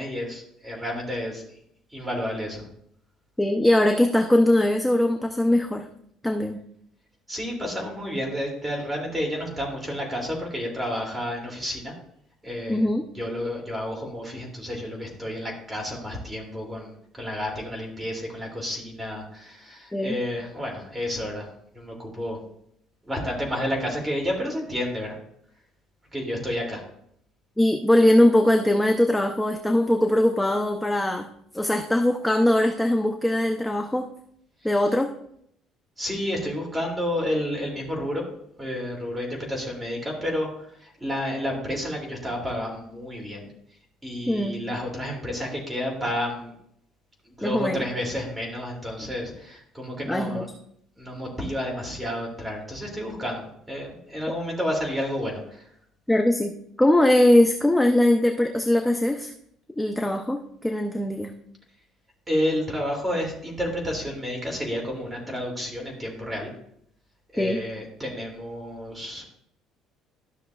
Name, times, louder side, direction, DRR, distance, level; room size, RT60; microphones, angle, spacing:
voice 1, 0.0-1.4 1.9-2.6 7.3-11.9 12.4-12.8 13.1-16.9 17.2-21.5 21.7-22.4 23.1-25.2 26.1-26.8 36.0-38.2 38.6-40.5 40.8-43.5 44.0-46.5 47.4-50.5 51.0-55.6 62.3-66.5 67.3-69.2, equal, 10° right, -1 dB, 2.5 m, -30 dB
voice 2, 3.4-5.9 6.2-6.6 12.7-13.0 19.9-20.2 27.6-31.3 31.5-34.1 34.6-35.1 44.3-44.6 47.4-47.9 50.1-50.4 56.1-59.3 59.8-61.3 67.4-67.6, left 1 dB, 5° left, 3 dB, 0.6 m, -21 dB
13.0 x 6.3 x 2.3 m, 0.71 s
cardioid pair, 140°, 0 cm